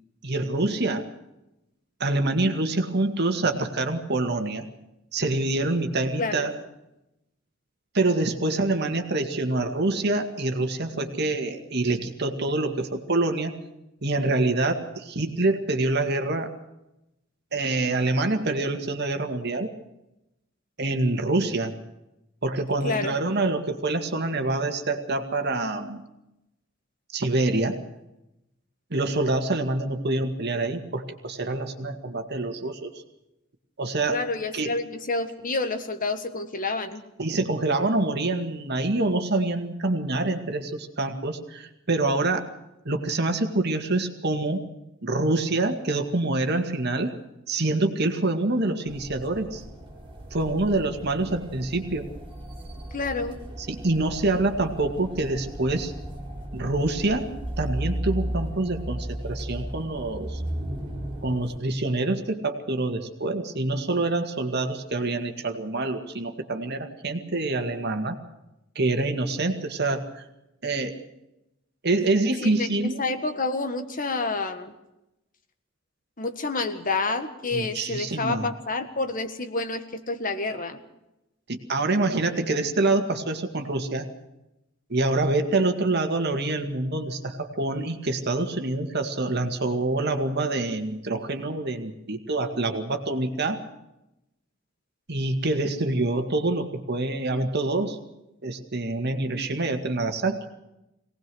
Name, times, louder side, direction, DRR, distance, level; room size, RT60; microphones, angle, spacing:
voice 1, 0.2-1.0 2.0-4.7 5.1-6.6 7.9-13.5 14.0-16.5 17.5-19.7 20.8-21.8 22.4-26.0 27.1-27.8 28.9-32.9 33.8-34.2 34.5-34.7 37.2-42.5 42.9-44.6 45.0-47.1 47.5-49.6 50.3-52.1 53.6-55.9 56.5-60.4 61.2-68.2 68.8-70.2 70.6-70.9 71.8-73.0 77.5-78.5 81.5-84.1 84.9-93.6 95.1-98.0 98.4-100.4, right 2 dB, 55° right, 6 dB, 2.0 m, -26 dB
voice 2, 22.8-23.1 34.1-37.0 52.9-53.4 72.4-74.7 76.2-80.8, left 3 dB, 45° left, 8 dB, 1.6 m, -29 dB
sound 1, 48.9-61.6, right 1 dB, 25° right, 4.0 m, -35 dB
22.5 x 18.5 x 6.3 m, 0.89 s
head